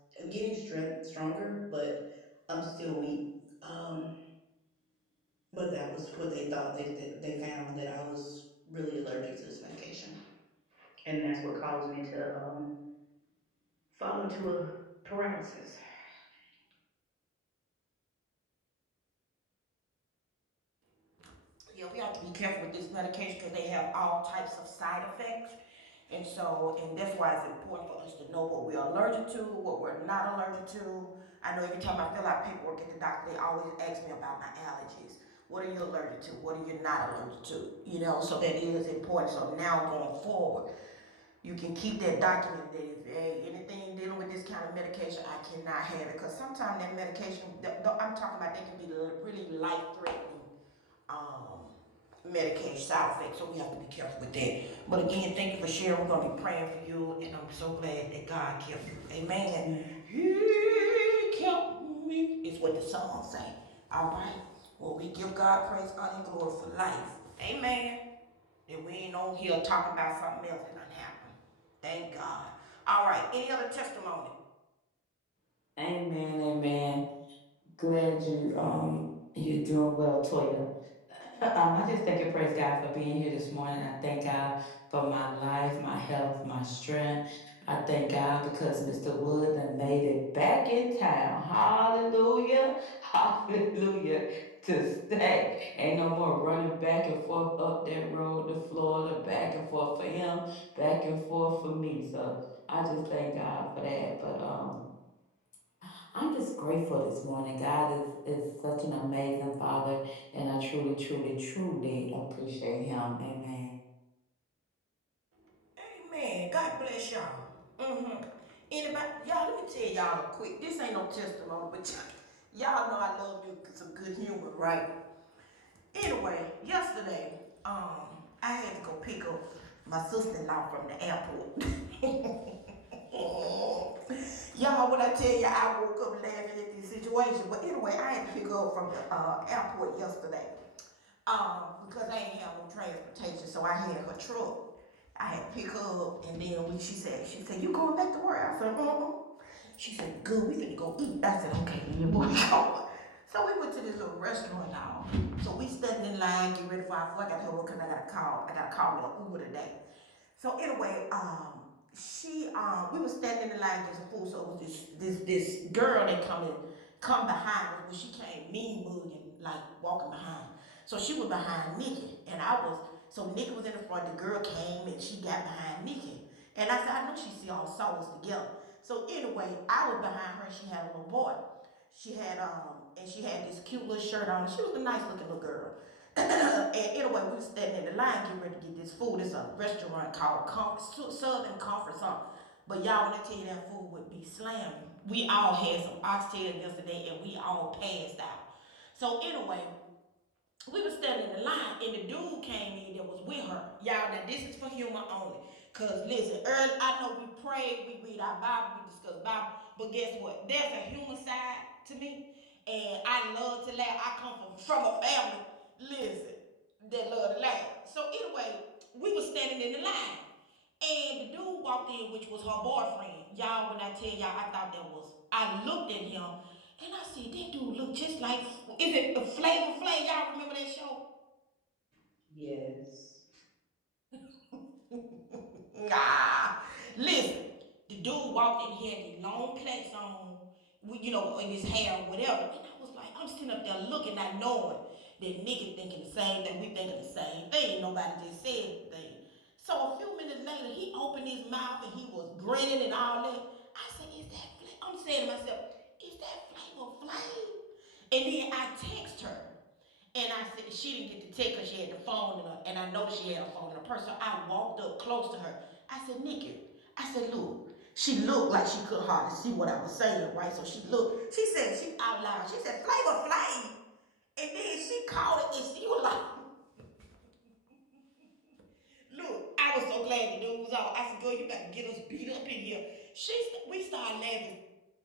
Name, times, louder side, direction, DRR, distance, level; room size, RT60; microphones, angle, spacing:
voice 1, 0.2-2.2 2.5-3.2 3.6-4.3 5.5-10.3 10.7-12.7 14.0-14.7 15.0-16.5 59.5-59.8 232.3-233.2, equal, 30° right, -5 dB, 0.7 m, -38 dB
voice 2, 21.7-50.5 51.1-51.8 52.2-68.0 68.7-71.3 71.8-74.3 115.8-124.9 125.4-125.7 125.9-127.4 127.6-140.7 141.3-144.5 145.1-161.6 161.9-172.8 173.1-178.5 178.8-181.4 181.9-199.7 200.7-215.4 215.8-216.3 216.8-218.6 218.9-220.2 220.8-225.0 225.3-231.0 234.9-235.0 235.3-235.4 235.7-237.4 237.9-240.4 240.8-249.2 249.6-253.4 253.7-255.6 256.0-257.6 257.8-259.5 260.1-265.5 265.9-266.6 267.0-267.5 267.8-273.7 274.4-276.3 278.9-284.5, right 2 dB, 75° right, 0 dB, 0.4 m, -34 dB
voice 3, 75.8-77.0 77.8-79.0 79.3-80.7 81.1-87.4 87.7-102.3 102.7-104.8 105.8-113.7, equal, 35° left, -2 dB, 0.5 m, -31 dB
2.4 x 2.1 x 2.8 m, 0.96 s
head